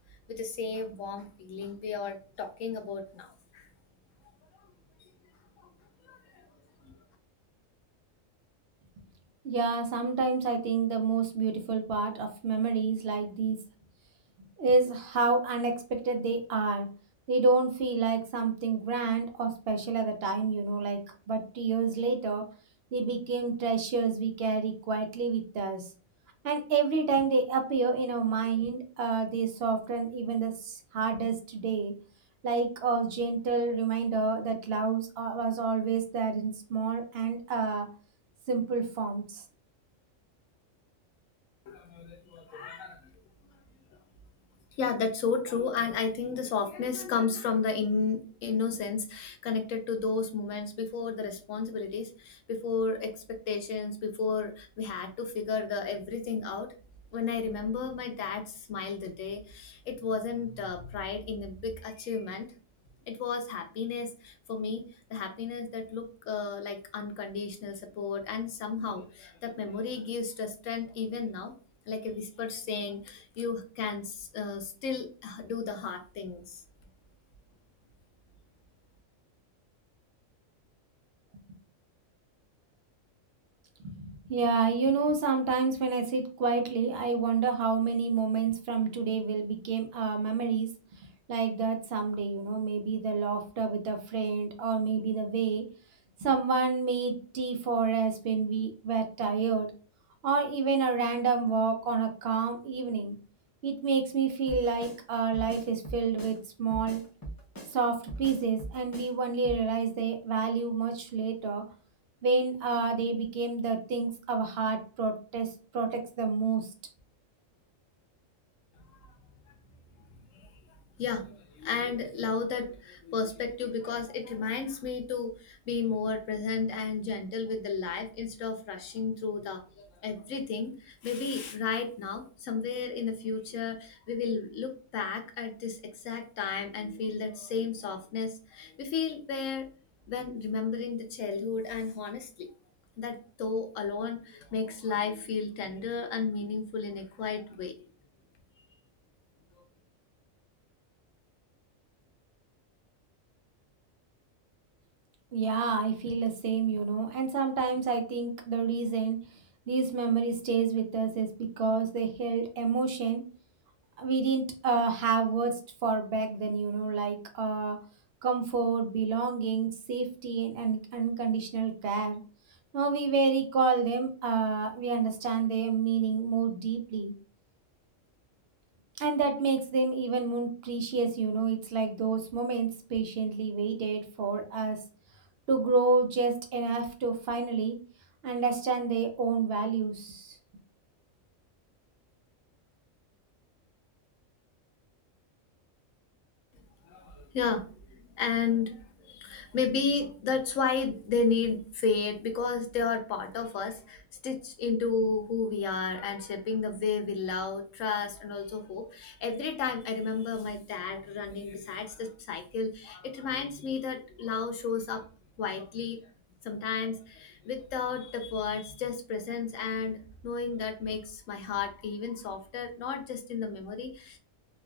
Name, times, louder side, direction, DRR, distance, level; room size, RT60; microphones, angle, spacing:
voice 1, 0.3-3.7 6.1-6.5 6.8-6.9 41.7-43.0 44.8-56.7 57.1-62.5 63.1-71.5 71.9-76.6 118.9-119.0 120.3-120.5 121.0-135.8 136.0-139.7 140.1-142.5 143.0-147.7 196.9-215.1 215.4-216.0 216.4-224.2, left 5 dB, 75° left, 5 dB, 0.9 m, -33 dB
voice 2, 9.4-13.6 14.4-16.9 17.3-21.0 21.3-22.5 22.9-25.8 26.4-31.9 32.4-37.9 38.5-39.4 83.8-90.7 91.3-95.7 96.2-99.7 100.2-103.2 103.6-107.0 107.7-111.6 112.2-115.5 115.7-116.7 155.3-159.2 159.7-163.2 164.0-167.8 168.2-172.2 172.7-177.1 179.0-184.8 185.5-187.8 188.2-190.3, right 5 dB, 60° right, 5 dB, 0.7 m, -29 dB
Drum kit, 104.5-105.0 105.3-106.4 106.7-107.7 108.1-109.1 109.4-109.6, right 2 dB, 25° left, 0.5 m, -40 dB
3.2 x 2.4 x 2.2 m, 0.36 s
omnidirectional pair, 1.4 m